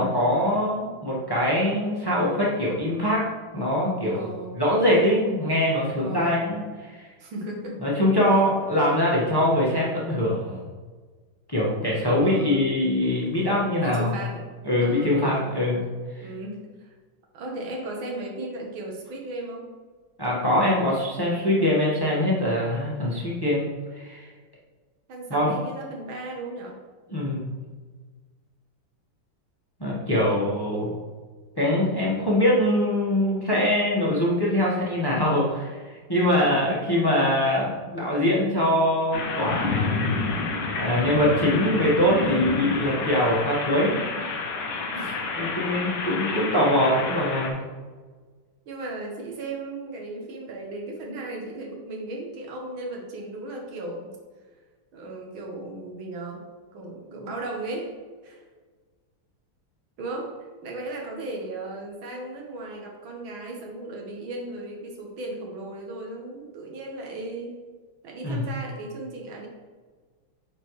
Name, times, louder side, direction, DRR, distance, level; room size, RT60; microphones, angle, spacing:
voice 1, 0.0-3.3 3.5-4.3 4.5-7.1 7.8-10.6 11.5-14.2 14.6-15.8 16.1-16.3 20.2-23.7 23.9-24.3 25.3-25.6 27.1-27.5 29.8-30.9 31.6-40.1 40.8-44.4 45.4-47.6 68.2-68.4, left 1 dB, 15° left, -5 dB, 1.2 m, -23 dB
voice 2, 4.1-4.6 6.0-6.4 7.2-7.8 12.2-12.7 13.8-14.5 14.8-15.6 16.2-16.9 17.3-19.7 25.1-26.8 36.2-36.6 44.9-45.2 48.7-54.1 54.9-56.4 56.7-57.9 58.2-58.4 60.0-60.3 60.6-67.6 68.0-69.5, right 2 dB, 80° right, 0 dB, 2.0 m, -36 dB
sound 1, 39.1-47.5, left 3 dB, 80° left, 1.7 m, -29 dB
8.7 x 4.5 x 3.2 m, 1.4 s
omnidirectional pair, 2.2 m